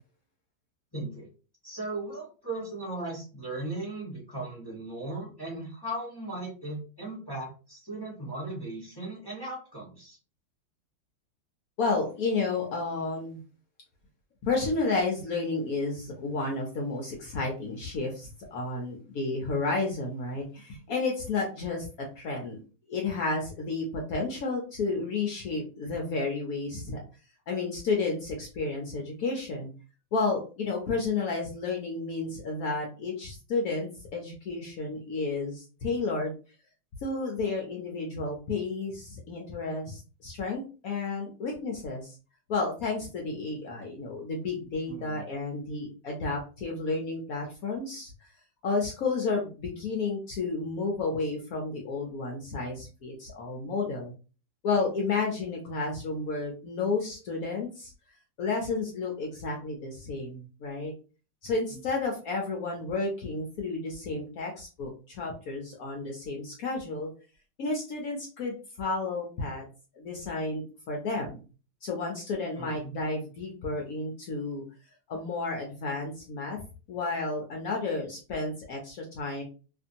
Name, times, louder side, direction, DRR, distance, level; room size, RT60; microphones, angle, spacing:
voice 1, 0.9-1.3 1.6-10.2 44.9-45.2 61.7-61.8 72.6-72.9, right 2 dB, 20° left, -5 dB, 0.8 m, -37 dB
voice 2, 11.8-13.4 14.4-21.9 22.2-22.6 22.9-27.0 27.5-29.7 30.1-36.3 37.0-42.2 42.5-48.3 48.6-54.1 54.6-57.9 58.4-60.9 61.4-67.1 67.6-69.6 69.9-71.4 71.8-74.6 75.1-76.6 76.9-79.4, left 3 dB, 70° left, 0 dB, 0.8 m, -31 dB
2.9 x 2.6 x 2.6 m, 0.34 s
omnidirectional pair, 2.2 m